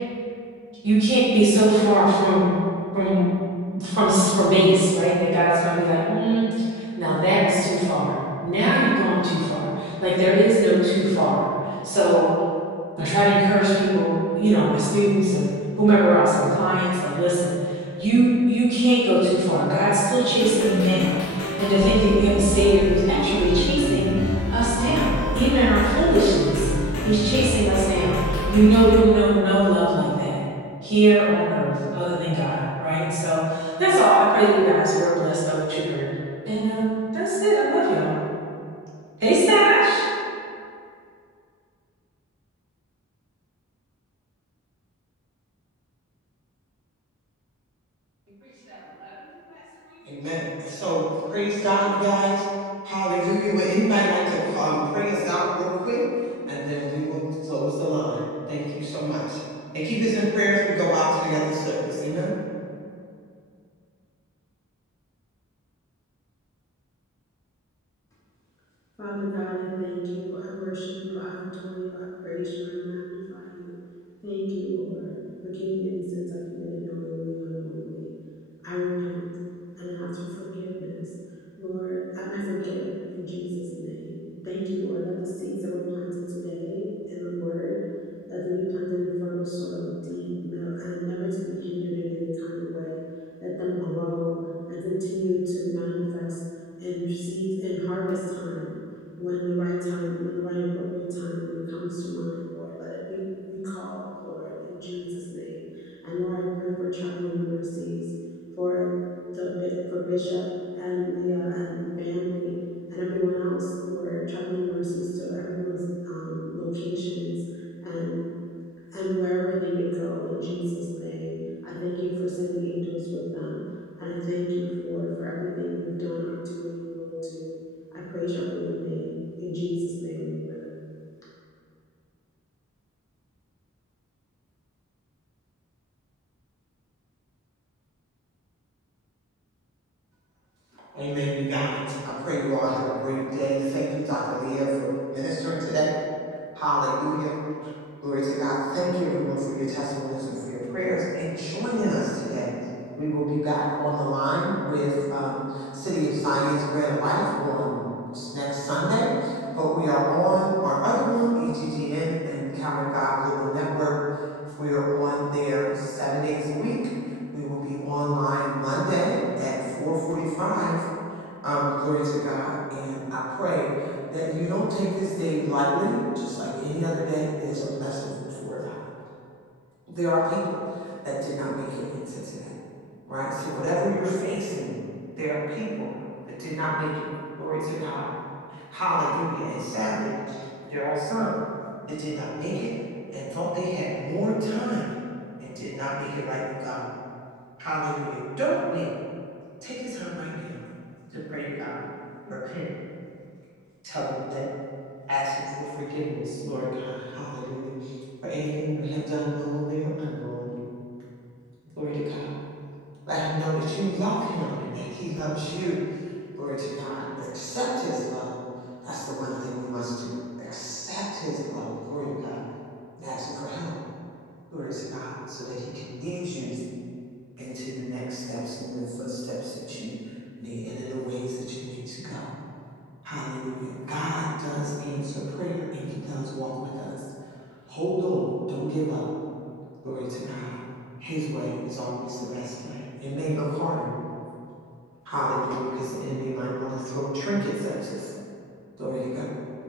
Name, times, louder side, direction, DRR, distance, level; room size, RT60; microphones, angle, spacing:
voice 1, 0.8-2.5 2.9-3.3 3.7-12.3 13.0-15.5 15.8-26.7 27.0-30.4 30.8-36.1 36.4-38.2 39.2-40.1, right 1 dB, 55° right, -9 dB, 0.8 m, -20 dB
sound 1, 20.4-29.0, left 1 dB, 85° left, 0.4 m, -26 dB
voice 2, 48.4-52.4 52.8-56.0 56.5-59.4 59.7-62.4 140.9-145.9 146.5-147.7 148.0-152.5 153.0-164.3 164.6-166.8 167.3-170.8 171.4-178.8 179.9-182.5 183.1-184.8 185.2-185.9 186.3-187.1 187.4-188.1 188.5-191.4 191.9-192.7 193.1-194.9 195.4-196.9 197.6-198.9 199.6-200.6 201.3-201.9 202.2-202.7 203.8-204.4 205.1-208.0 208.2-210.6 211.8-212.4 213.1-215.8 216.4-218.4 218.8-222.4 223.0-223.8 224.5-226.6 227.4-230.0 230.4-232.3 233.0-236.9 237.7-239.1 239.8-240.6 241.0-243.9 245.1-248.1 248.8-249.2, right 1 dB, 85° right, -9 dB, 0.8 m, -27 dB
voice 3, 69.0-73.7 74.2-78.1 78.6-79.2 79.7-81.1 81.6-87.8 88.3-93.0 93.4-94.4 94.7-96.4 96.8-98.8 99.2-108.0 108.6-108.9 109.3-110.5 110.7-112.6 112.9-118.2 118.9-123.6 124.0-127.5 127.9-130.7, equal, 15° left, -8 dB, 0.4 m, -30 dB
2.6 x 2.1 x 2.3 m, 2.3 s
head